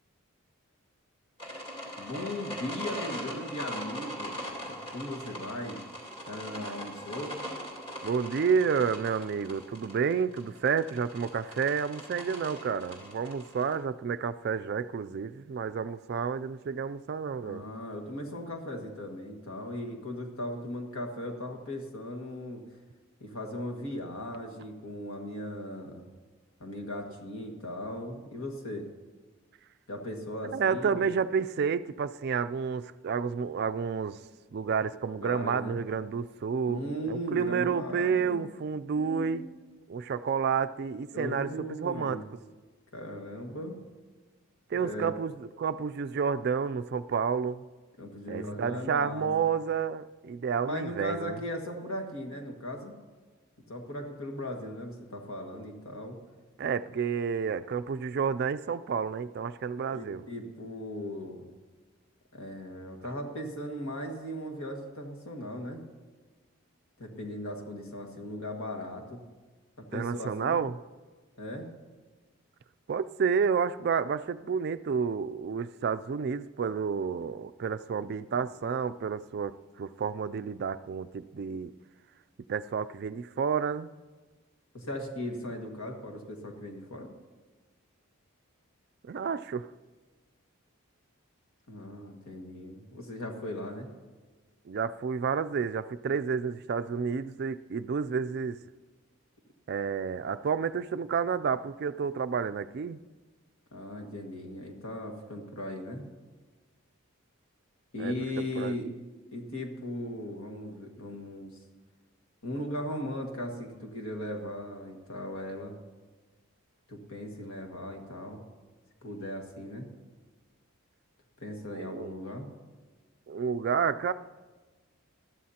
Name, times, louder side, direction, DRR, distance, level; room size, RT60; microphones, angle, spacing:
sound 1, 1.4-13.7, equal, 25° left, 2.1 m, -41 dB
voice 1, 2.0-5.8 6.3-7.4 17.4-22.6 23.2-26.1 26.6-28.9 29.9-31.1 35.1-35.8 36.7-38.5 39.0-39.5 41.1-42.2 42.9-43.8 44.7-45.1 48.0-49.5 50.6-52.9 53.7-56.2 59.9-61.5 62.3-65.8 67.0-69.2 69.8-70.6 71.4-71.7 84.7-87.1 91.7-93.9 103.7-106.0 107.9-108.9 109.3-111.6 112.4-115.8 116.9-118.4 119.0-119.9 121.4-122.5, left 1 dB, 70° left, 2 dB, 1.8 m, -38 dB
voice 2, 8.0-17.6 30.5-34.2 34.5-36.8 37.1-39.5 39.9-41.5 41.8-42.2 44.7-47.6 48.3-51.4 56.6-60.2 69.9-70.7 72.9-81.7 82.5-83.9 89.1-89.7 94.7-98.6 99.7-103.0 108.0-108.8 121.7-122.1 123.3-124.1, right 6 dB, 45° right, 12 dB, 0.3 m, -30 dB
20.5 x 13.0 x 2.9 m, 1.3 s
head